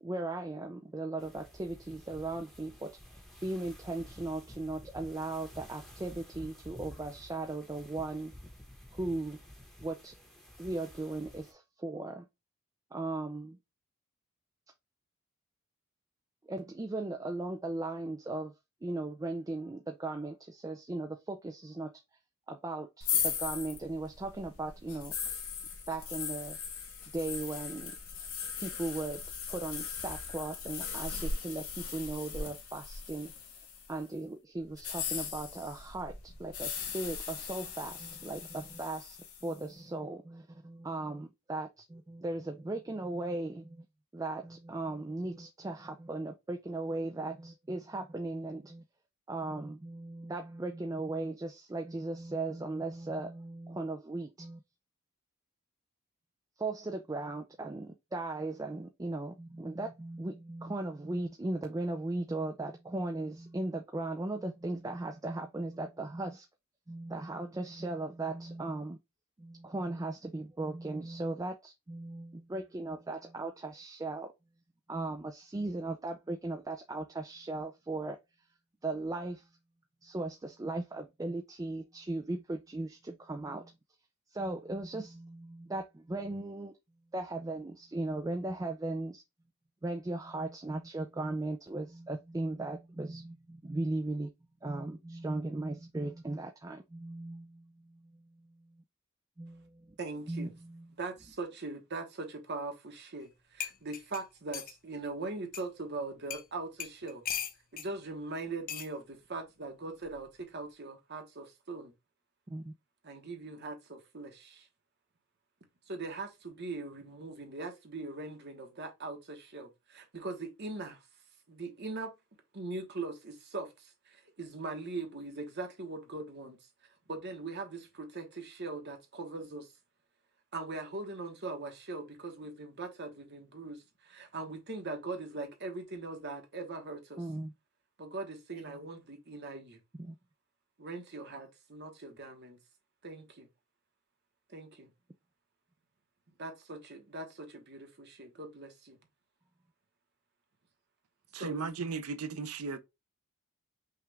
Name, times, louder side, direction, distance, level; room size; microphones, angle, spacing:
voice 1, 0.0-8.3 8.9-9.4 9.8-10.1 10.6-12.3 12.9-13.6 16.4-18.5 18.8-21.9 22.5-25.1 25.9-26.6 27.1-28.0 28.6-29.2 29.5-33.3 33.9-43.9 44.1-48.8 49.3-54.6 56.6-66.5 66.9-69.0 69.4-74.3 74.9-78.2 78.8-79.5 80.0-83.7 84.3-86.7 87.1-89.2 89.8-94.3 94.6-98.8 99.4-100.0 100.3-100.9 112.5-112.7 137.2-137.5 140.0-140.2, right 2 dB, 15° right, 0.3 m, -37 dB
sound 1, 1.2-11.5, left 1 dB, ahead, 1.0 m, -52 dB
Salt pour, 23.0-34.0 34.7-39.6, left 7 dB, 75° left, 1.3 m, -38 dB
voice 2, 100.0-100.5 101.0-107.2 107.7-111.9 113.0-114.7 115.9-121.0 121.5-122.1 122.5-126.6 127.1-129.7 130.5-137.2 138.0-139.8 140.8-142.6 143.0-143.5 144.5-144.9 146.4-149.0 151.3-151.7, right 3 dB, 50° right, 1.1 m, -41 dB
sound 2, 103.2-103.3 103.6-104.8 105.5-105.6 106.3-106.5 106.8-107.9 108.7-108.9 110.0-110.3, left 9 dB, 40° left, 0.5 m, -39 dB
voice 3, 151.3-152.8, right 4 dB, 85° right, 0.6 m, -36 dB
5.6 x 2.4 x 3.3 m
head